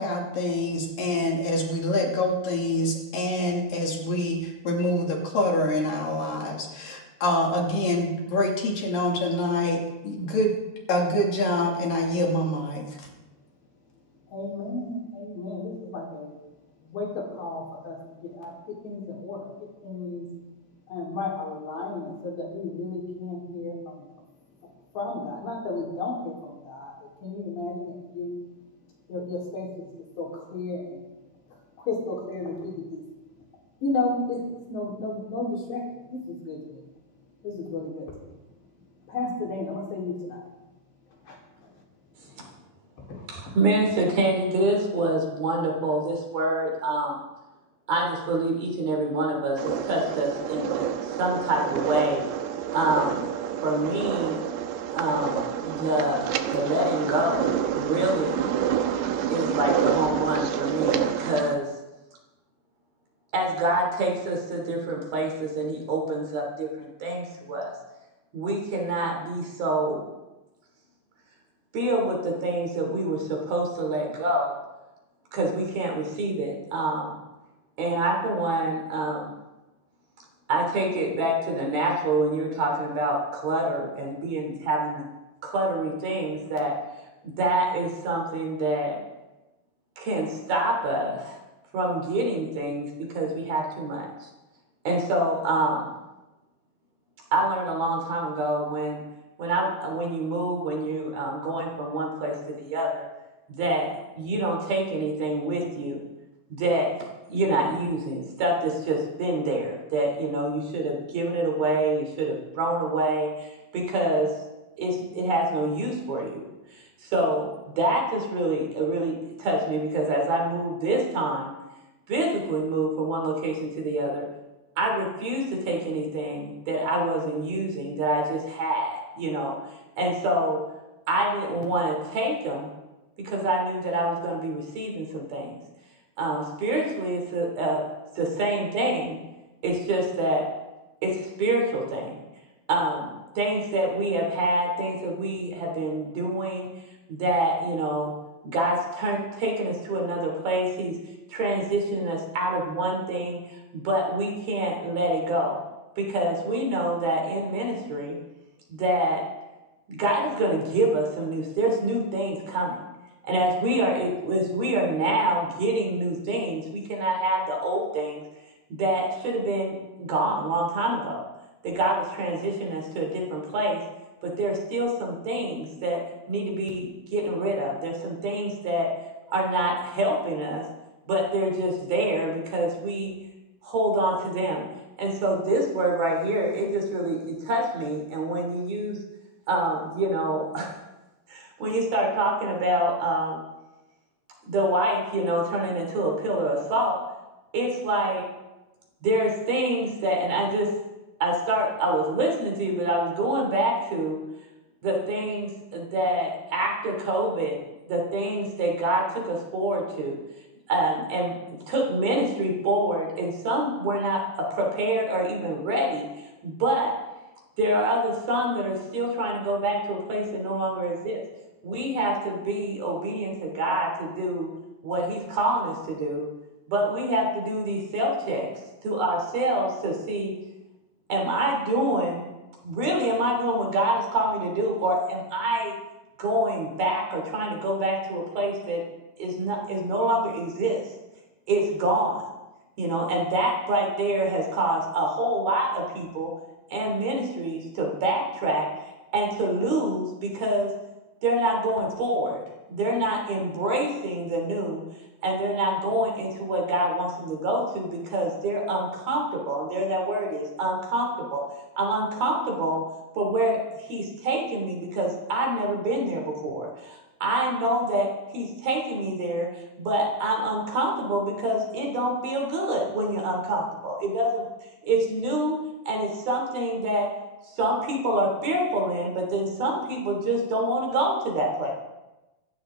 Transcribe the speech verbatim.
out things, and as we let go things, and as we remove the clutter in our lives. Uh, again, great teaching on tonight. Good, a good job, and I yield my mic. Amen. Amen. This is like a wake-up call for us to get our get things in order, get things and right alignment, so that we really can hear from from God. Not that we don't hear from God, but can you imagine if you your your space is just so clear and crystal clear and you just, you know, it's no no no distraction. This is good to me. This is really good to me. Pastor Dana, what say you tonight? Minister Tandy, this was wonderful. This word, um, I just believe each and every one of us has touched us in, in some type of way. Um, for me, um, the, the letting go really is like the home run for me, because as God takes us to different places and He opens up different things to us, we cannot be so filled with the things that we were supposed to let go, because we can't receive it. Um, and I, for one, um, I take it back to the natural when you're talking about clutter and being having cluttery things, that that is something that can stop us from getting things because we have too much. And so um, I learned a long time ago when when I when you move, when you're um, going from one place to the other, that you don't take anything with you that you're not using, stuff that's just been there, that, you know, you should have given it away, you should have thrown away, because it's, it has no use for you. So that just really, it really touched me, because as I moved this time, physically moved from one location to the other, I refused to take anything that I wasn't using, that I just had, you know. And so I didn't want to take them because I knew that I was going to be receiving some things. Um, spiritually, it's, a, uh, it's the same thing. It's just that it's a spiritual thing. Um, things that we have had, things that we have been doing, that, you know, God's turn, taking us to another place. He's transitioning us out of one thing, but we can't let it go, because we know that in ministry that God is going to give us some new, there's new things coming. And as we are as we are now getting new things, we cannot have the old things that should have been gone a long time ago. That God was transitioning us to a different place, but there's still some things that need to be getting rid of. There's some things that are not helping us, but they're just there because we hold on to them. And so this word right here, it just really it touched me. And when you use, um, you know, when you start talking about um, the wife, you know, turning into a pillar of salt, it's like there's things that, and I just, I start, I was listening to you, but I was going back to the things that after COVID, the things that God took us forward to, um, and took ministry forward, and some were not prepared or even ready, but there are other some that are still trying to go back to a place that no longer exists. We have to be obedient to God to do what He's calling us to do, but we have to do these self-checks to ourselves to see, am I doing, really am I doing what God has called me to do, or am I going back or trying to go back to a place that is not is no longer exists? It's gone, you know, and that right there has caused a whole lot of people and ministries to backtrack and to lose, because they're not going forward. They're not embracing the new, and they're not going into what God wants them to go to, because they're uncomfortable. There that word is, uncomfortable. I'm uncomfortable for where He's taken me, because I've never been there before. I know that He's taking me there, but I'm uncomfortable because it don't feel good when you're uncomfortable. It doesn't, it's new, and it's something that some people are fearful in, but then some people just don't want to go to that place.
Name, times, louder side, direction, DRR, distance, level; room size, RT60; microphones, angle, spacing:
voice 1, 0.0-10.5 10.9-13.1, left 1 dB, 55° left, 0 dB, 4.1 m, -26 dB
voice 2, 14.3-16.3 16.8-20.3 20.9-24.1 24.9-28.3 29.1-29.9 30.2-31.0 31.5-33.0 33.8-34.4 34.7-36.9 37.4-38.3 39.1-40.5 41.2-41.7 43.0-43.3, left 3 dB, 85° left, -3 dB, 6.5 m, -33 dB
voice 3, 43.3-47.2 47.9-52.2 52.7-53.3 53.6-54.4 54.9-58.5 59.3-61.7 63.3-67.7 68.3-70.0 71.7-74.6 75.3-77.2 77.8-79.3 80.5-85.1 85.4-86.8 87.2-89.0 90.0-91.4 91.7-94.3 94.8-95.9 97.3-99.0 99.4-103.1 103.5-106.0 106.5-114.4 114.8-116.4 116.7-121.5 122.1-124.3 124.8-129.6 130.0-130.7 131.1-132.7 133.2-135.6 136.2-137.9 138.2-139.2 139.6-140.5 141.0-142.2 142.7-146.7 147.1-151.0 151.3-155.6 156.0-158.2 158.7-159.3 159.9-162.8 163.3-168.2 168.7-171.2 171.6-173.9 174.2-178.9 179.3-180.7 181.1-183.2 183.6-184.7 185.0-189.0 189.5-190.7 191.3-193.4 194.5-197.1 197.5-198.3 199.0-200.8 201.2-204.3 204.8-210.2 210.7-211.4 211.7-216.1 216.4-217.0 217.6-221.2 221.6-224.5 224.8-226.3 226.7-228.5 228.8-230.4 231.1-232.2 232.6-235.8 236.2-238.9 239.2-240.8 241.5-242.3 242.8-246.3 246.7-248.8 249.1-250.8 251.2-252.4 252.7-254.9 255.2-261.4 261.8-262.9 263.1-274.5 274.8-277.2 277.5-281.7, right 1 dB, 60° right, 1 dB, 5.0 m, -26 dB
sound 1, 49.6-61.5, right 10 dB, 75° right, 2.9 m, -28 dB
26.0 x 13.0 x 3.9 m, 1.0 s
omnidirectional pair, 4.9 m